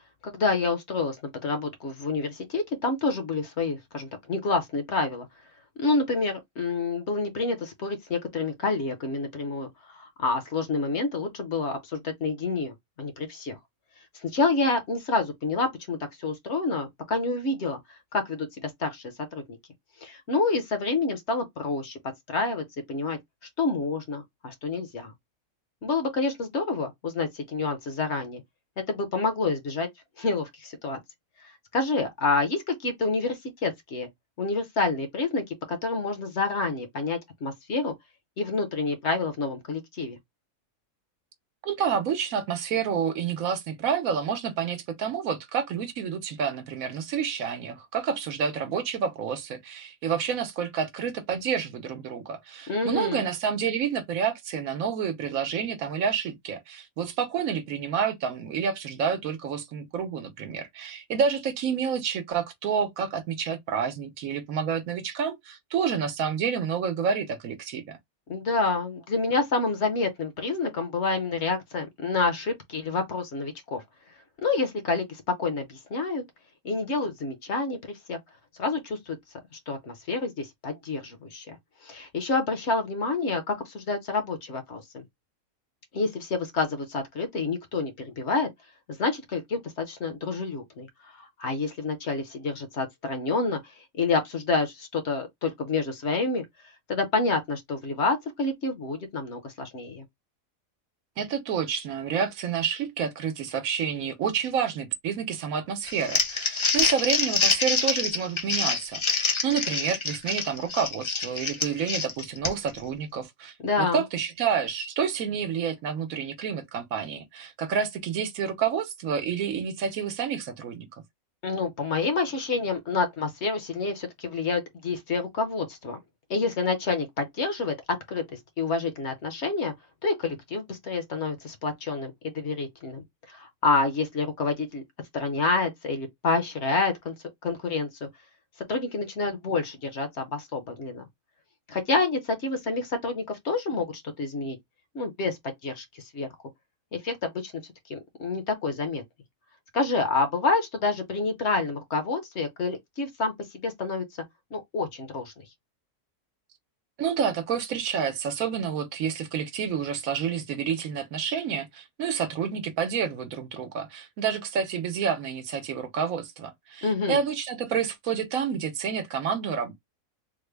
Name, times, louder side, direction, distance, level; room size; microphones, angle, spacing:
voice 1, 0.2-5.3 5.8-13.6 14.2-17.8 18.1-19.0 19.3-19.6 20.0-22.0 22.3-23.2 23.6-25.1 25.8-28.4 28.9-29.9 30.2-31.0 31.7-34.1 34.4-37.9 38.4-40.2 52.7-53.2 68.3-73.8 74.4-76.2 76.6-78.2 78.6-79.2 79.7-81.6 81.8-85.0 85.9-88.5 89.0-90.9 91.2-93.6 94.0-96.4 96.9-100.0 113.6-114.0 121.4-126.0 126.3-129.7 130.0-134.8 135.1-137.1 137.4-138.1 138.7-141.0 141.7-144.6 144.9-145.4 145.6-145.8 146.1-146.3 146.9-147.6 147.9-149.0 149.7-153.3 153.6-154.0 154.5-155.4 166.8-167.2, left 3 dB, 55° left, 1.1 m, -28 dB
voice 2, 41.6-68.0 101.2-120.9 157.0-169.7, right 7 dB, 75° right, 1.1 m, -29 dB
Crumpling crinkling, 105.9-112.8, left 4 dB, 40° left, 0.4 m, -26 dB
3.6 x 2.1 x 3.2 m
omnidirectional pair, 1.5 m